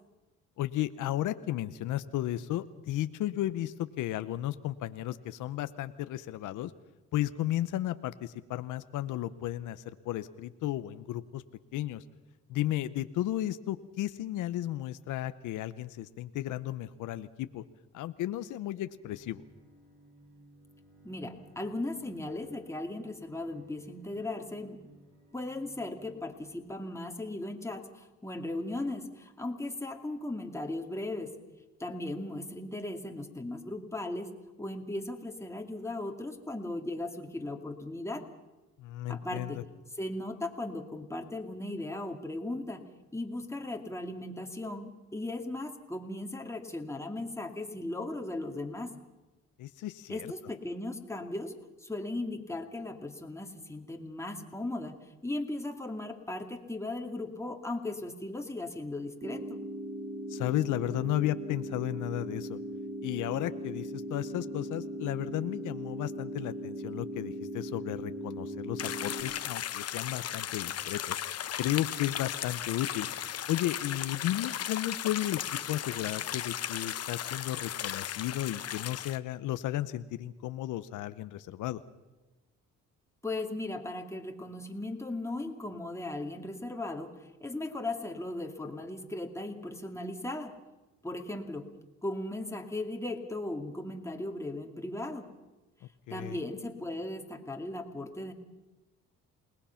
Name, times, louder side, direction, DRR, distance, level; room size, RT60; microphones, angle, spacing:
voice 1, 0.6-6.7 7.1-11.4 11.7-12.0 12.5-17.6 17.9-19.4 38.8-39.6 49.6-50.3 60.3-62.6 63.0-71.2 71.6-73.1 73.5-81.8 96.1-96.4, left 14 dB, 85° left, 12 dB, 0.8 m, -34 dB
Bowed string instrument, 19.0-26.5, right 1 dB, 75° right, 6.7 m, -58 dB
voice 2, 21.0-24.8 25.3-31.3 31.8-34.3 34.6-38.3 39.1-39.6 40.0-42.8 43.1-48.9 50.1-51.5 51.8-55.0 55.2-59.6 83.2-90.6 91.0-91.7 92.0-95.3 96.1-98.3, left 2 dB, 10° left, 3 dB, 2.3 m, -37 dB
sound 1, 59.2-69.2, equal, 30° right, 3.2 m, -39 dB
sound 2, 68.8-79.2, left 10 dB, 55° left, 0.9 m, -36 dB
28.5 x 19.0 x 5.8 m, 1.1 s
cardioid pair, 90°, 30 cm